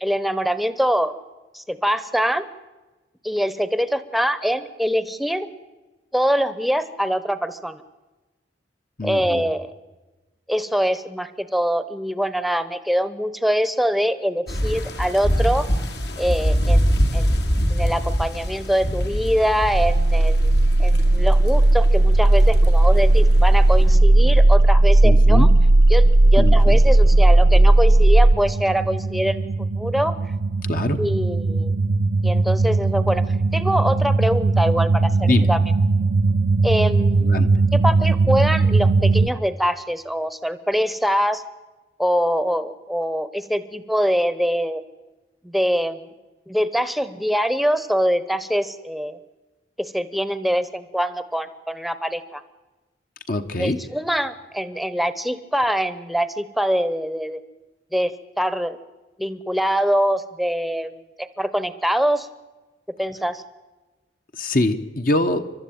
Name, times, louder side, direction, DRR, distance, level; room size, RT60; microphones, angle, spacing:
voice 1, 0.0-1.2 1.5-2.4 3.2-5.5 6.1-7.8 9.0-9.7 10.5-15.7 16.2-17.3 17.7-20.5 20.8-25.5 25.9-30.2 31.0-31.7 32.2-33.2 33.5-35.6 36.6-41.4 42.0-44.8 45.4-46.1 46.5-49.2 49.8-52.4 53.6-57.4 57.9-58.1 58.4-58.8 59.2-62.3 63.0-63.4, equal, ahead, 13 dB, 0.9 m, -24 dB
voice 2, 9.0-9.5 25.0-25.5 26.3-26.8 30.7-31.0 35.2-35.5 37.2-37.5 53.3-53.8 64.4-65.5, left 2 dB, 50° left, 6 dB, 1.2 m, -23 dB
sound 1, 14.5-23.9, equal, 70° left, 2.4 m, -24 dB
sound 2, 19.7-39.3, right 2 dB, 70° right, 0.7 m, -16 dB
29.5 x 12.5 x 8.8 m, 1.2 s
head